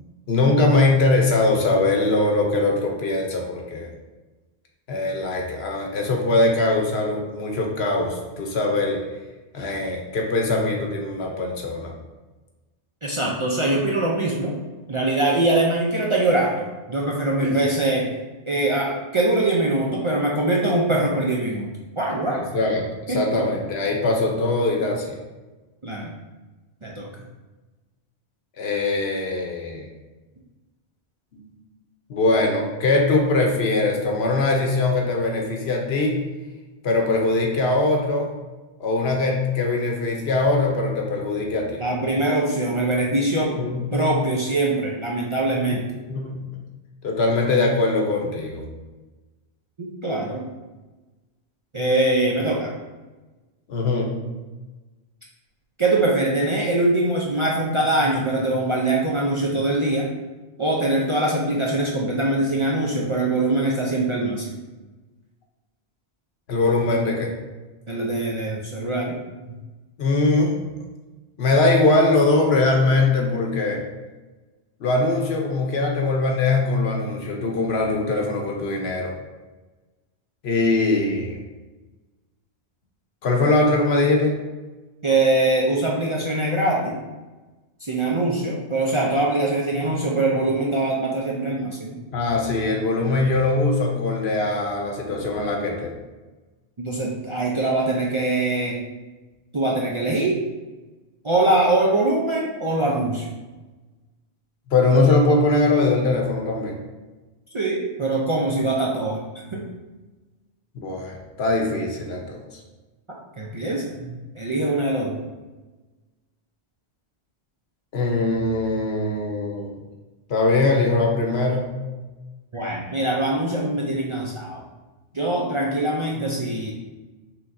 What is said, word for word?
Nunca me ha interesado saber lo, lo que el otro piensa porque eh, like, ah, eso puede causar mucho caos, tú saber eh, qué pensamiento tiene una persona. Exacto, o sea, yo opino lo mismo, en realidad, y además yo quiero estar llorando. Yo prefiero mil veces eh, a- que dure diez minutos, pero me convierto en un perro por diez minutos. Guau, guau. Exacto, ¿Qué? exactamente, ahí pasó todo y así. Claro, te toca. Eh, bueno, ¿qué tú prefieres? ¿Tomar una decisión que te beneficie a ti, pero perjudique a otro? ¿O una que, que beneficie a otro, pero te perjudique a ti? La primera opción, el beneficio propio siempre, lamentablemente. Totalmente de acuerdo contigo. Claro. Eh, me toca. Ujú. ¿Qué tú prefieres? ¿Tener el último smartphone cada año, pero te bombardean con anuncios todo el día? ¿O tener todas las aplicaciones completamente sin anuncios, pero el volumen está siempre al máximo? ¿El volumen de qué? El de, de tu celular. Mm, me da igual los dos realmente porque los anuncios, como quiera, te vuelvan a dejar con los anuncios. Tú compras un teléfono con tu dinero. ¿Y cuál fue la otra que me dijiste? Que usa aplicaciones gratis, sin anuncios, pero o sea, todas aplicaciones sin anuncios, pero el volumen está, va a estar siempre al máximo. Ah, sí, el volumen yo lo uso acorde a la situación en la que esté. Entonces, ahí tú la vas a tener que, tú vas a tener que elegir o, la, o el volumen o los anuncios. Pero no se lo puede poner en el oído del teléfono también. Sí, pero ¿cómo si va a estar todo? Bueno, está difícil entonces. ¿Qué piensas? Elige una de los dos. Mm, está bien, elijo la primera. Bueno, mira, los anuncios me tienen cansado. Yo tranquilamente, si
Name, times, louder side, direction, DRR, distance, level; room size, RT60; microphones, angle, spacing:
voice 1, 0.3-3.9 4.9-9.0 9.5-11.9 22.3-25.1 28.6-29.9 31.3-31.4 32.1-36.2 36.8-38.3 38.8-41.8 43.6-44.1 46.1-46.5 47.0-48.6 53.7-54.1 66.5-67.3 70.0-70.6 71.4-73.8 74.8-79.1 80.4-81.4 83.2-84.4 92.1-95.9 104.7-106.7 110.7-112.5 117.9-119.8 120.3-121.7, left 2 dB, 75° left, 1 dB, 1.0 m, -21 dB
voice 2, 13.0-14.5 14.9-18.1 18.5-22.4 23.1-23.2 25.8-26.1 26.8-27.1 41.8-43.6 43.9-45.8 49.8-50.4 51.7-52.7 55.8-60.1 60.6-64.5 67.9-69.1 69.4-69.6 85.0-87.0 87.8-92.0 96.8-98.8 99.5-100.4 101.2-103.3 107.5-109.7 113.4-115.2 122.5-124.6 125.1-126.7, right 2 dB, 40° right, -3 dB, 0.5 m, -23 dB
5.7 x 3.3 x 2.6 m, 1.2 s
omnidirectional pair, 1.1 m